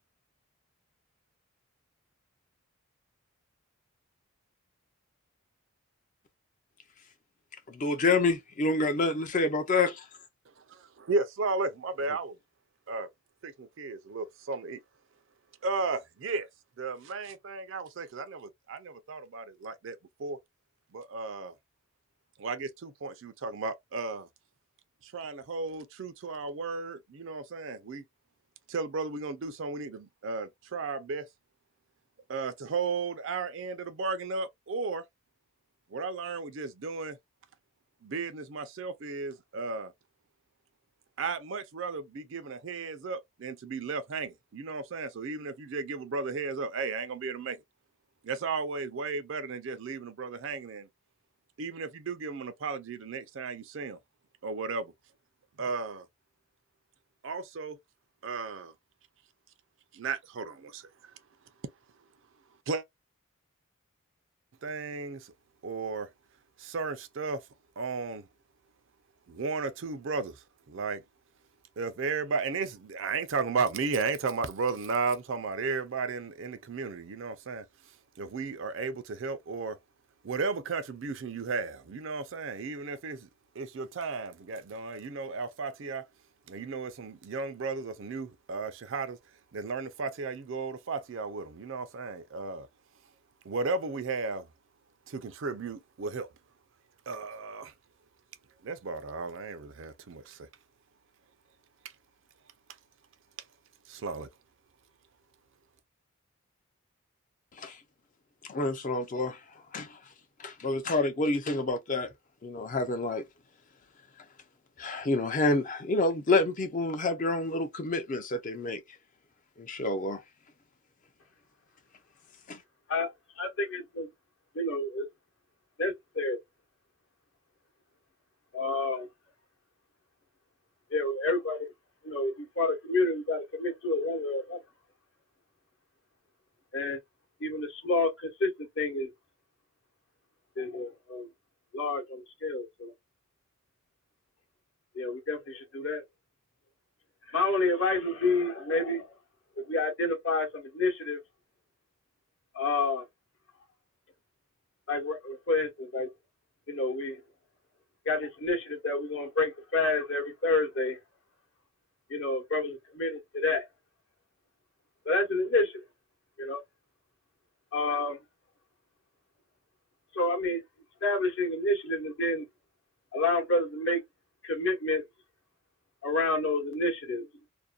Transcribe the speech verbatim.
Abdul Jami, you don't got nothing to say about that? Yeah, Salaam alaikum. My bad. I was uh, fixing the kids a little something to eat. Uh, yes, the main thing I would say, because I never, I never thought about it like that before, but uh, well, I guess two points you were talking about. Uh, trying to hold true to our word. You know what I'm saying? We tell the brother we're gonna do something. We need to uh, try our best uh, to hold our end of the bargain up. Or what I learned with just doing business myself is uh, I'd much rather be given a heads up than to be left hanging. You know what I'm saying? So even if you just give a brother a heads up, hey, I ain't gonna be able to make it. That's always way better than just leaving a brother hanging. And even if you do give him an apology the next time you see him or whatever. Uh, also, uh, not, hold on one second. Things or certain stuff on one or two brothers. Like, if everybody, and this, I ain't talking about me, I ain't talking about the brother, nah, I'm talking about everybody in, in the community, you know what I'm saying? If we are able to help, or whatever contribution you have, you know what I'm saying? Even if it's it's your time, got done, you know, Al-Fatiha, and you know, it's some young brothers or some new uh, shahadas that learn the Fatiha, you go over the Fatiha with them, you know what I'm saying? Uh, whatever we have to contribute will help. Uh, that's about all. I ain't really have too much to say. Slowly. All right, Shalom to Allah. Brother Tariq, what do you think about that? You know, having like, you know, hand, you know, letting people have their own little commitments that they make. Inshallah. I I think it's, you know, it's necessary. Um, yeah, everybody, you know, if you're part of the community, you got to commit to it one way or another. And even the small, consistent thing is is uh, large on the scale. So, yeah, we definitely should do that. My only advice would be maybe if we identify some initiatives, uh, like for instance, like, you know, we got this initiative that we're going to break the fast every Thursday. You know, brothers are committed to that. But that's an initiative, you know. Um, so, I mean, establishing initiatives and then allowing brothers to make commitments around those initiatives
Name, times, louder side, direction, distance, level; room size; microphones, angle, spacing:
voice 1, 7.7-10.0 107.6-107.8 108.5-109.4 109.7-110.0 110.4-112.1 112.4-113.2 114.8-118.8 119.6-120.2 122.5-122.6, left 3 dB, 35° left, 0.4 m, -28 dB
voice 2, 10.7-12.4 12.9-13.1 13.4-14.8 15.6-16.5 16.8-20.4 20.9-21.5 22.4-24.3 25.0-28.0 28.7-31.2 32.3-35.0 35.9-37.2 38.0-39.9 41.2-47.6 48.2-50.9 51.6-54.0 54.4-54.9 55.6-56.1 57.2-57.8 58.2-58.7 59.9-60.8 62.7-62.8 64.6-65.3 65.6-66.1 66.6-67.4 67.8-68.2 69.3-70.4 70.7-71.0 71.8-77.6 78.2-79.8 80.2-83.3 83.6-86.1 86.5-89.2 89.5-92.7 93.5-94.5 95.1-96.3 97.1-97.7 98.6-100.5 103.9-104.3, right 4 dB, 60° right, 0.4 m, -34 dB
voice 3, 122.9-124.1 124.5-125.1 125.8-126.4 128.5-129.1 130.9-131.7 132.0-134.6 136.7-137.0 137.4-138.5 138.8-139.1 140.6-141.3 141.7-142.9 144.9-146.0 147.3-149.1 149.6-151.2 152.5-153.0 154.9-156.1 156.7-157.2 158.1-161.0 162.1-163.7 165.1-165.8 166.4-166.6 167.7-168.2 170.1-170.6 171.0-172.4 173.1-174.0 174.4-175.0 176.0-177.3, left 2 dB, 60° left, 0.9 m, -29 dB
2.5 x 2.1 x 2.3 m
head